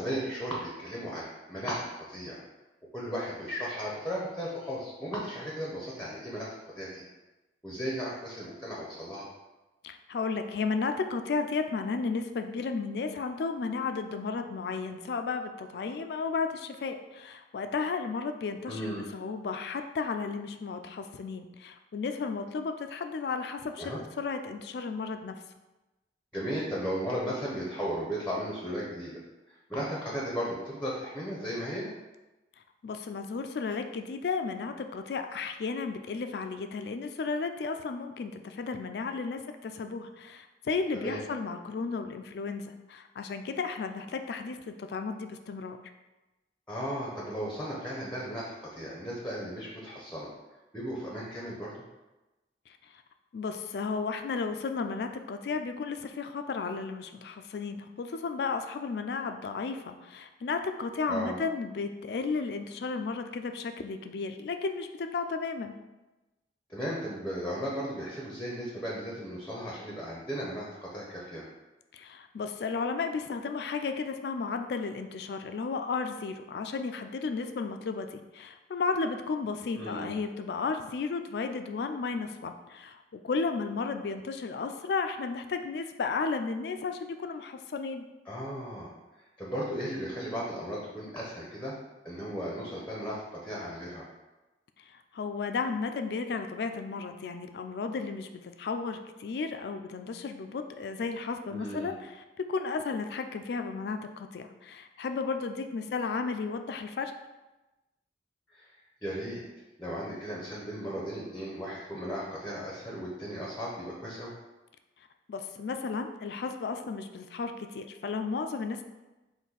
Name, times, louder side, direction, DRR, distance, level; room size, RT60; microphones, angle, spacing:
voice 1, 0.0-2.4 2.9-7.0 7.6-9.3 18.7-19.1 23.8-24.0 26.3-29.1 29.5-31.9 40.9-41.2 46.7-50.3 50.7-51.7 61.1-61.4 66.7-71.4 79.8-80.1 88.3-88.9 89.4-91.8 92.0-94.1 101.5-101.9 108.5-108.7 109.0-109.4 109.8-114.3, equal, 5° left, -5 dB, 0.6 m, -36 dB
voice 2, 9.8-25.3 32.8-45.8 53.3-65.8 71.9-88.0 95.1-107.1 115.3-118.8, left 4 dB, 65° left, 7 dB, 0.3 m, -34 dB
4.1 x 2.6 x 3.9 m, 1.1 s
head